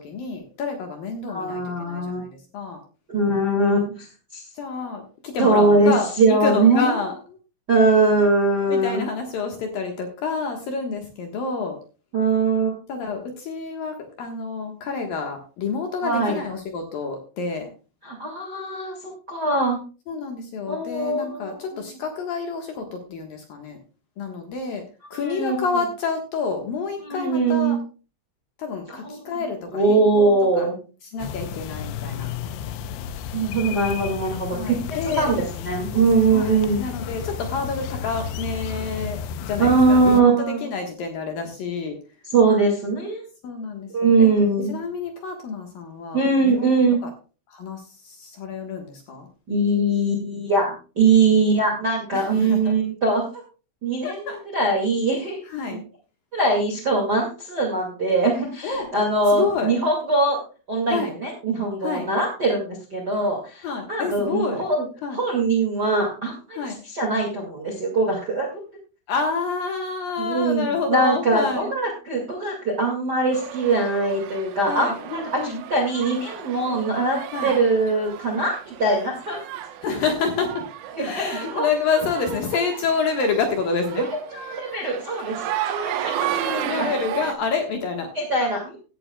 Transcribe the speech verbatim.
時に誰かが面倒見ないといけないじゃないですか。うーん、じゃあ来てもらおそううでかす行くよのね。かうみたいなーん、話をしてたりとかするんですけど、うーん、ただうちはあの彼がリモートができはい。ないお仕事で、ああ、そっか。そうなんですあよ。で、なんかちょっと資格がいるお仕事っていうんですかね。なので、国が変わっちゃうと、もう一回また多分書き換えるとか変更とかおお。しなきゃいけないみたいな。なるほどなるほどなるほど。はい。鉄血なんで、ですね。うんうんはい。うん。なので、ちょっとハードル高めじゃあないですか。リモートできない時点であれだし、そうですね。そうなんですうよ。え、ちん。なみにパートナーさんうは日ん本語うん。とか話されるんですか？いや、いや、なんか、うーんと、にねんくらいはい。くらい、しかもマンツーマンで、あお、すの、ごい。日本語オンラインはい。でね、日本語をはい。習ってるんですけど、はい。え、す多分ごい。本はい。本人はあんまり好はい。きじゃないと思うんですよ、語学。ああ、なるうん、ほど。なんか語はい。学語学あんまり好きじゃないというか、あんはい。なんか明らかににねんも習ってはい。るかなみたいな。日本なんかまあそうですね。成長レベルがってことです成ね。長レベル、そうです。成長レベルが、レベルがあれみたいな。みたいな。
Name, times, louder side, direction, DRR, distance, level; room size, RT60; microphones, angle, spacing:
voice 1, 0.0-2.8 4.5-7.1 8.7-11.8 12.9-17.7 20.1-23.8 24.2-24.8 25.1-27.8 28.6-30.7 31.1-32.3 34.5-35.3 36.3-42.0 43.4-44.3 44.7-46.7 47.0-47.1 47.5-49.3 52.1-52.8 53.0-53.2 54.0-54.4 55.5-55.8 58.6-58.9 59.3-59.7 60.9-61.1 61.8-62.1 63.6-64.7 65.0-65.2 66.6-66.8 69.1-71.7 74.7-75.6 77.3-77.5 79.8-80.6 81.0-84.1 86.4-88.1, left 4 dB, 60° left, 3 dB, 2.6 m, -28 dB
voice 2, 1.3-2.3 3.1-4.1 4.3-4.4 5.4-6.9 7.7-9.0 12.1-12.8 16.0-16.4 18.0-19.8 20.7-21.8 25.1-25.6 27.0-27.8 28.9-29.3 29.7-30.7 33.3-34.7 35.0-36.9 39.6-40.6 42.3-43.2 43.9-44.7 46.1-47.0 49.5-53.2 53.8-55.4 56.3-60.4 60.7-64.8 65.1-66.6 66.8-68.5 70.2-79.4 80.9-81.7 84.3-86.9 88.1-88.8, right 3 dB, 40° right, 0 dB, 1.6 m, -21 dB
sound 1, 31.2-40.2, left 7 dB, 80° left, 2.7 m, -32 dB
sound 2, 73.3-87.4, right 11 dB, 85° right, 3.6 m, -33 dB
16.5 x 11.5 x 2.3 m, 0.34 s
omnidirectional pair, 5.5 m